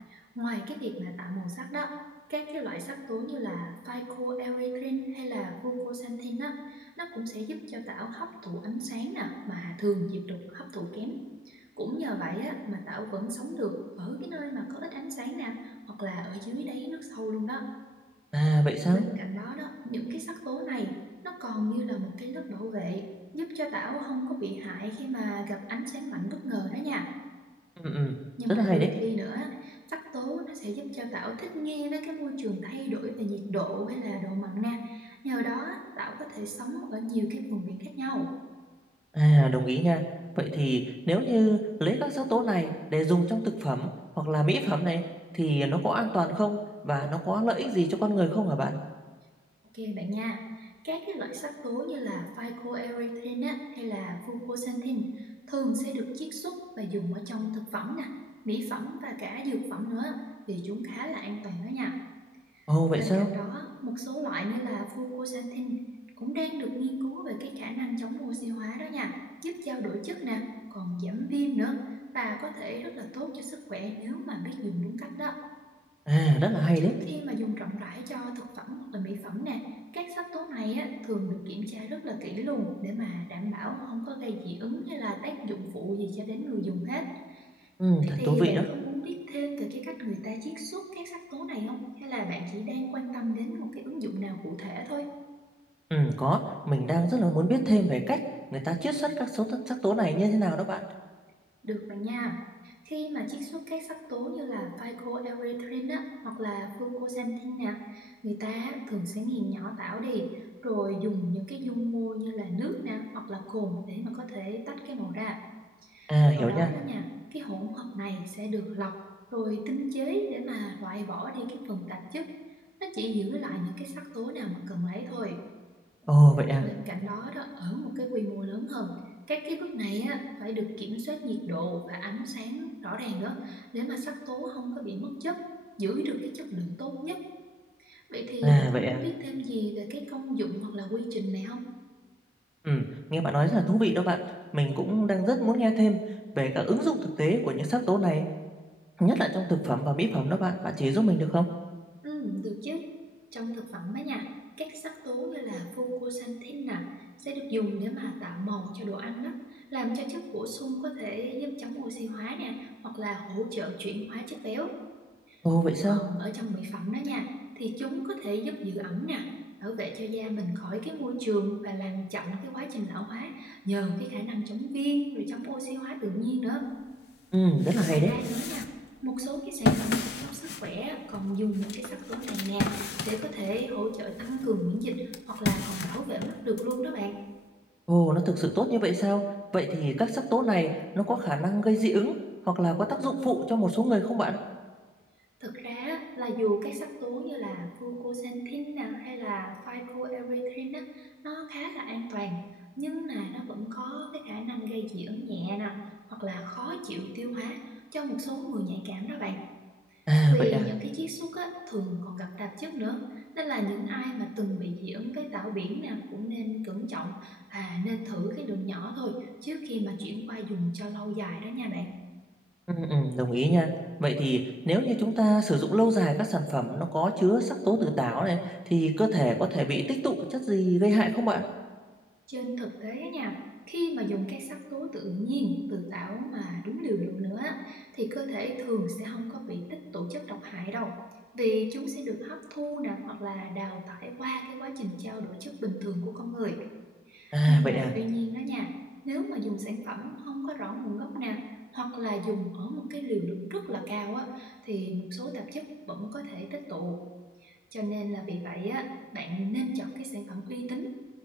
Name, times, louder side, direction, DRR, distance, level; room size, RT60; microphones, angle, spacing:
voice 1, 0.1-1.9 2.3-11.2 11.5-17.6 18.9-20.9 21.2-23.0 23.3-27.1 28.4-38.3 49.7-58.1 58.4-60.1 60.5-61.9 63.0-65.8 66.2-69.2 69.4-70.4 70.7-71.8 72.1-75.4 76.8-79.6 79.9-87.5 88.0-95.0 101.6-115.4 115.9-116.1 116.4-117.0 117.3-118.9 119.3-122.3 122.8-125.4 126.6-128.9 129.3-135.4 135.8-137.2 137.8-141.6 152.0-152.8 153.3-154.2 154.6-156.8 157.2-164.7 165.9-167.3 167.6-169.3 169.6-176.6 177.9-178.7 179.0-187.2 195.4-202.4 202.8-205.8 206.1-209.4 210.3-221.9 232.3-233.4 233.7-240.9 241.3-246.6 247.1-248.7 249.0-251.4 251.7-257.0 257.4-258.8 259.1-260.9, right 1 dB, 50° right, 1 dB, 2.5 m, -34 dB
voice 2, 18.3-19.0 27.8-28.1 28.5-28.9 39.1-40.0 40.4-40.8 41.1-43.9 44.2-45.0 45.3-46.6 46.8-48.8 62.7-63.3 76.1-76.9 87.8-88.6 95.9-96.4 96.7-98.2 98.5-100.8 116.1-116.7 126.1-126.7 138.4-139.0 142.6-142.8 143.1-144.2 144.5-146.0 146.3-148.2 149.0-151.5 165.4-166.0 177.3-178.1 187.9-189.2 189.5-190.7 190.9-192.1 192.5-194.4 210.1-210.6 222.7-223.7 224.0-224.4 224.6-231.5 247.3-247.9, right 1 dB, 5° right, 3 dB, 1.6 m, -25 dB
sound 1, 176.8-176.9 177.3-183.7 184.2-186.8, left 3 dB, 60° left, 0.9 m, -33 dB
25.0 x 10.5 x 5.4 m, 1.4 s
head